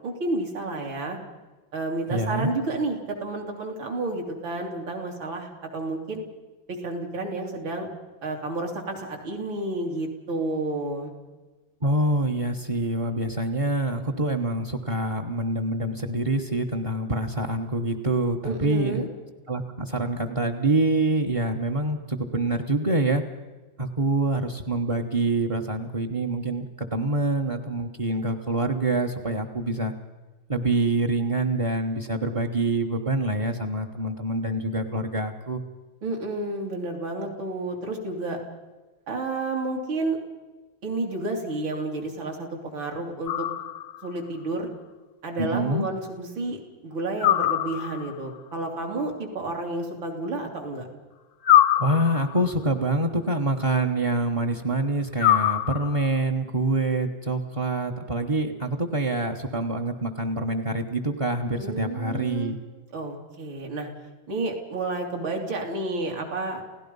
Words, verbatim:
Mungkin bisalah ya, eee, minta saran Iya. juga nih ke temen-temen kamu gitu kan, tentang masalah atau mungkin pikiran-pikiran yang sedang, eee, kamu rasakan saat ini, gitu. Oh, iya sih. Wah, biasanya aku tuh emang suka mendem-mendem sendiri sih tentang perasaanku gitu. Tapi Mhm. setelah Kakak sarankan tadi, ya memang cukup benar juga ya. Aku harus membagi perasaanku ini mungkin ke teman atau mungkin ke keluarga supaya aku bisa lebih ringan dan bisa berbagi beban lah ya sama teman-teman dan juga keluarga aku. Mhm, bener banget tuh. Terus juga, eee, mungkin ini juga sih yang menjadi salah satu pengaruh untuk sulit tidur, adalah Mhm. mengonsumsi gula yang berlebihan gitu. Kalau kamu tipe orang yang suka gula atau enggak? Wah, aku suka banget tuh, Kak, makan yang manis-manis kayak permen, kue, coklat, apalagi aku tuh kayak suka banget makan permen karet gitu, Kak, hampir setiap hari. Mmm, oke. Nah, nih mulai kebaca nih, apa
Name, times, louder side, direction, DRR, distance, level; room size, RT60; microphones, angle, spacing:
voice 1, 0.0-1.2 1.7-6.2 6.7-7.9 8.2-11.1 18.4-19.1 36.0-38.4 39.1-40.2 40.8-43.5 44.0-44.7 45.2-50.9 61.6-62.6 62.9-63.9 64.3-66.6, right 2 dB, 70° right, 1 dB, 3.7 m, -30 dB
voice 2, 2.1-2.5 11.8-19.1 19.5-23.2 23.8-29.9 30.5-35.6 45.4-45.8 51.8-62.6, right 2 dB, 30° right, 7 dB, 0.6 m, -26 dB
sound 1, 43.3-44.1 47.2-48.2 51.4-52.5 55.2-56.2, left 12 dB, 65° left, 0.7 m, -23 dB
29.5 x 16.5 x 5.4 m, 1.2 s
omnidirectional pair, 2.2 m